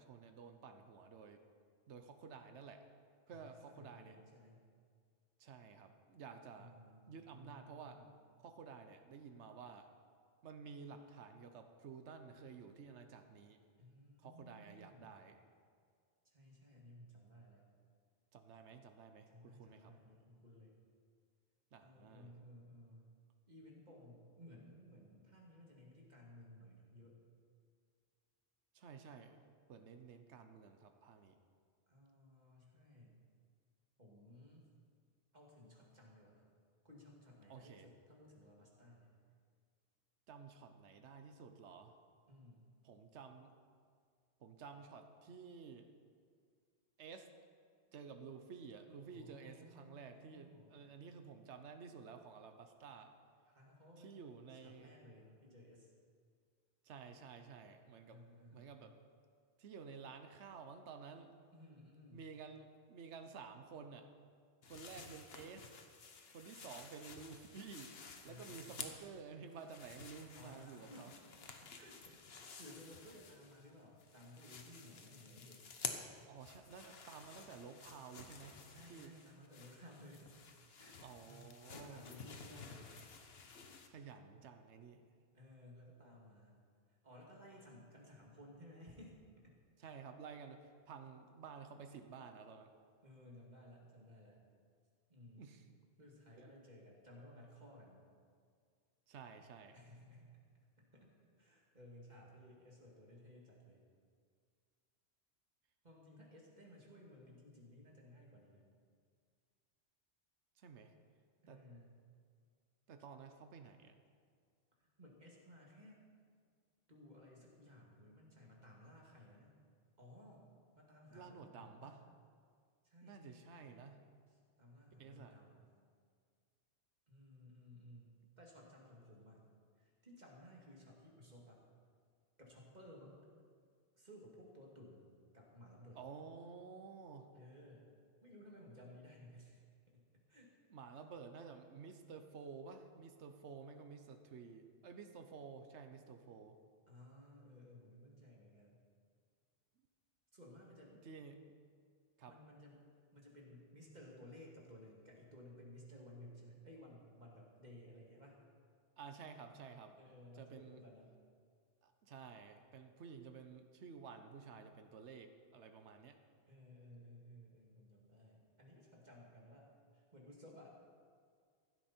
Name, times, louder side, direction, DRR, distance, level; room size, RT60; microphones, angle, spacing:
voice 1, 0.0-1.4 1.9-2.9 3.3-4.2 5.4-6.7 7.1-8.0 8.4-9.9 10.4-13.6 14.2-15.4 18.3-19.9 21.7-22.3 28.7-29.4 29.7-31.4 37.5-37.9 40.3-41.9 42.8-43.5 44.4-45.9 47.0-47.3 47.9-53.1 54.0-54.9 56.8-58.2 58.5-58.9 59.6-61.3 62.1-64.1 64.6-65.7 66.3-67.9 68.2-71.1 76.2-78.6 78.9-79.1 81.0-82.0 83.9-85.0 89.8-92.7 95.4-95.6 96.4-96.5 99.1-99.8 110.6-110.9 111.5-111.6 112.9-113.9 121.1-122.0 123.0-124.0 125.0-125.4 135.9-137.3 140.7-146.6 151.0-151.4 152.2-152.4 159.0-159.9 160.3-160.8 161.8-166.2, right 5 dB, 80° right, 7 dB, 1.2 m, -53 dB
voice 2, 3.3-4.6 6.6-8.1 13.8-15.1 16.2-17.7 19.3-20.7 21.8-23.1 23.5-27.2 31.9-33.2 34.0-34.7 35.3-36.4 36.8-39.1 42.3-42.7 49.1-50.8 53.4-54.2 54.5-55.9 58.1-58.8 61.5-62.3 68.2-68.6 70.3-71.2 71.5-75.6 78.5-80.4 80.8-83.0 85.3-86.6 86.9-89.6 93.0-94.4 95.1-95.5 96.0-98.0 99.7-100.4 100.8-101.1 101.4-103.8 105.8-108.6 111.4-111.9 114.8-116.0 116.9-119.5 120.0-120.5 120.7-121.9 122.8-123.8 124.3-125.7 127.1-129.4 129.8-131.6 132.4-133.2 133.9-135.0 135.3-136.0 137.3-137.9 138.2-139.6 139.9-140.5 146.9-148.8 150.3-151.0 152.3-152.8 153.1-158.4 160.0-161.2 166.5-170.9, left 1 dB, 40° right, -2 dB, 2.5 m, -58 dB
sound 1, 64.6-69.2 69.5-73.7 74.0-83.9, left 5 dB, 60° left, 1.3 m, -52 dB
15.5 x 12.5 x 4.4 m, 2.1 s
omnidirectional pair, 1.2 m